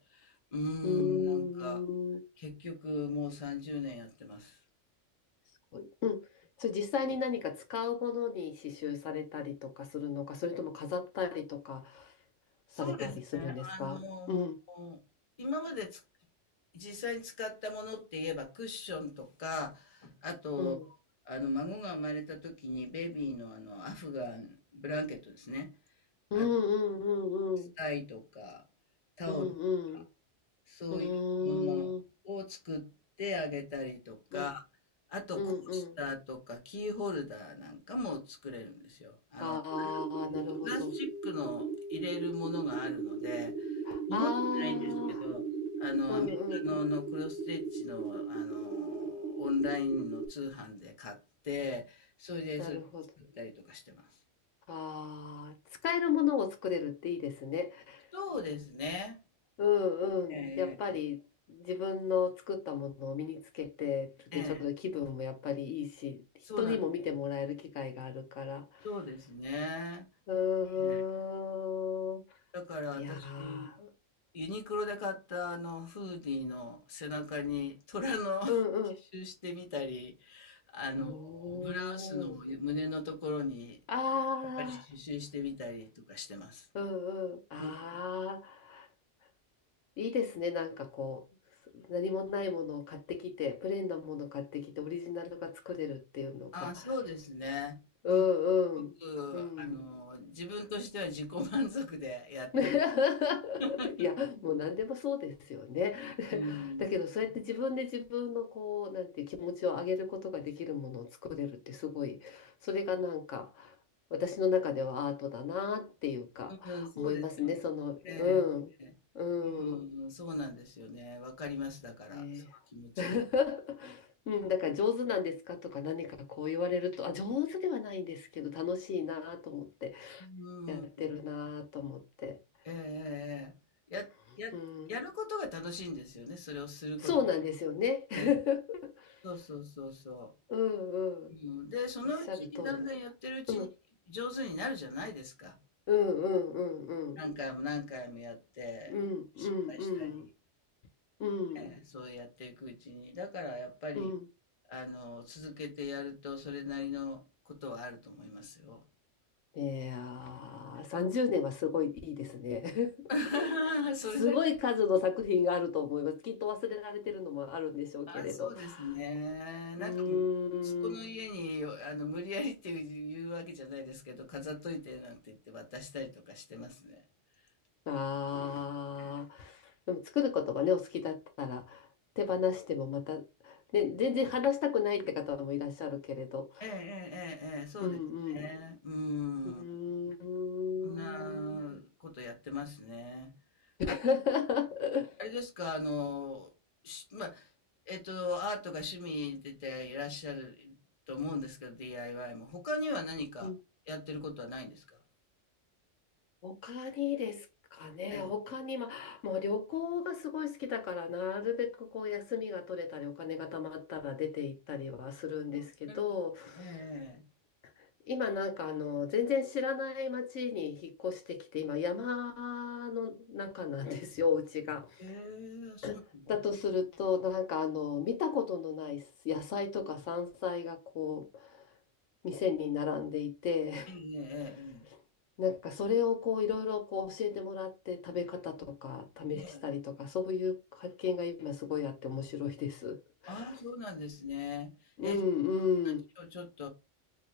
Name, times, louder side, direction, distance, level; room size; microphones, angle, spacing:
voice 1, 0.0-1.8 2.4-4.6 12.7-15.0 15.4-16.0 16.7-20.8 21.3-25.7 26.3-26.5 27.8-28.6 29.2-29.5 30.7-31.1 31.4-31.9 32.2-32.9 33.2-34.6 35.1-40.0 40.6-43.8 44.1-45.4 45.8-51.2 51.4-52.8 53.2-54.1 58.1-59.2 60.3-61.0 64.3-64.7 66.4-66.8 68.8-70.1 70.8-71.0 72.5-73.7 74.3-78.6 79.1-83.8 84.6-86.6 87.6-87.8 96.5-97.8 98.1-98.2 99.0-102.7 103.6-104.1 106.3-107.0 116.5-117.6 118.1-118.4 118.8-118.9 119.4-122.4 122.7-123.1 130.2-130.9 132.6-133.5 133.9-134.6 134.9-137.1 138.1-138.3 139.2-140.3 141.3-143.7 144.1-145.6 147.2-149.0 149.4-150.1 151.6-154.1 154.7-158.8 163.1-164.4 168.1-170.2 170.6-177.0 179.0-179.2 186.6-188.0 188.3-189.9 190.8-193.3 193.9-194.0 195.2-196.5 196.8-197.5 197.9-200.8 201.1-203.5 203.9-205.0 208.1-208.3 215.5-216.1 216.5-217.2 225.0-226.4 233.9-234.9 239.3-239.7 243.3-244.7 245.0-245.2 245.8-246.7, left 3 dB, 35° left, 0.7 m, -38 dB
voice 2, 0.8-2.3 5.7-6.3 6.6-12.1 12.8-14.6 20.6-20.8 26.3-27.7 29.3-30.1 30.9-32.0 34.3-34.5 35.3-36.0 39.4-40.9 43.9-45.2 46.1-46.6 52.6-53.0 54.7-55.6 55.8-58.0 59.6-61.2 61.5-66.2 66.6-68.9 70.3-72.2 73.0-73.9 78.5-78.9 80.9-82.4 83.9-84.8 86.7-88.9 90.0-91.3 91.7-96.9 98.0-99.0 99.3-99.8 102.5-113.7 114.1-118.7 119.1-119.8 122.1-122.5 123.0-130.3 130.7-132.4 134.5-134.9 137.0-139.2 140.5-141.3 142.3-142.7 143.5-143.7 145.9-147.2 148.9-150.3 151.2-151.7 153.9-154.2 159.5-163.0 163.3-163.5 164.2-168.9 169.8-171.0 177.9-179.6 179.9-181.9 182.2-186.6 187.8-188.5 189.4-191.6 193.9-195.2 203.4-203.5 206.4-207.5 207.7-216.8 218.1-225.2 225.8-231.6 232.2-233.9 235.4-243.0 243.2-243.6 245.0-246.1, left 7 dB, 80° left, 1.0 m, -34 dB
sound 1, 39.7-50.3, right 5 dB, 60° right, 1.0 m, -37 dB
3.4 x 2.4 x 3.1 m
omnidirectional pair, 1.3 m